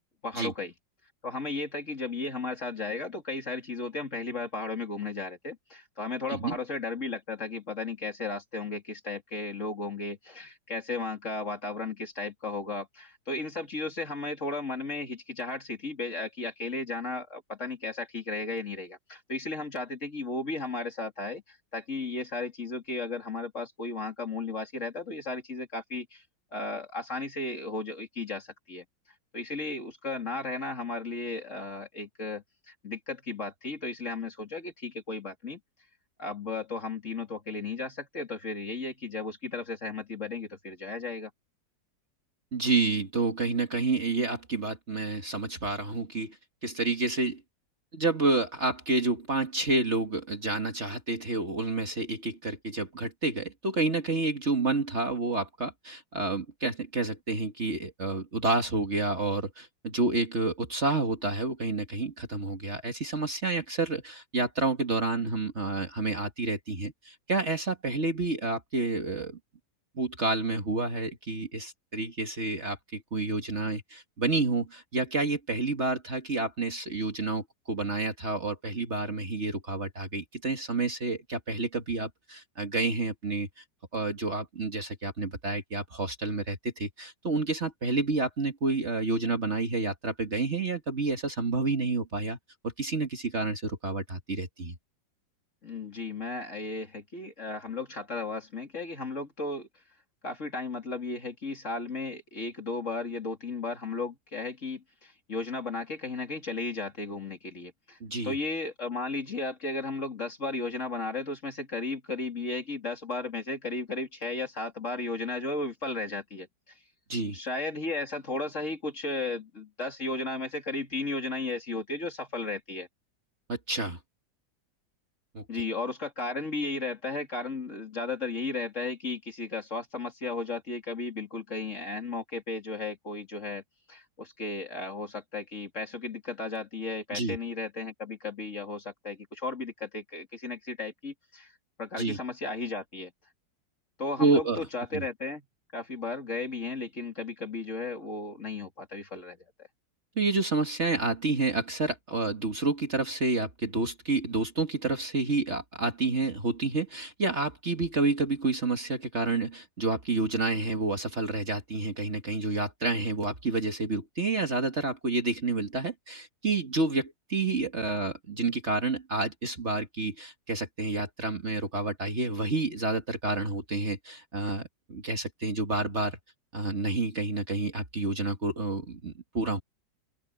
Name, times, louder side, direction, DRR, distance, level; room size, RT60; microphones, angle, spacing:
voice 1, 0.2-0.7 1.2-26.2 26.5-28.8 29.3-35.6 36.2-41.3 95.6-99.7 100.2-108.0 108.2-116.5 117.3-122.9 125.5-133.6 133.9-141.5 141.8-143.1 144.0-145.4 145.7-149.7, left 3 dB, 40° left, 3.2 m, -35 dB
voice 2, 42.5-46.4 46.6-47.4 47.9-69.4 70.0-83.6 83.9-92.4 92.6-94.8 108.0-108.3 117.1-117.4 123.5-124.0 125.3-125.4 137.1-137.4 142.0-142.2 144.2-144.7 144.9-145.0 150.2-176.2 176.5-179.6, right 3 dB, 40° right, 2.0 m, -29 dB
open air
omnidirectional pair, 2.0 m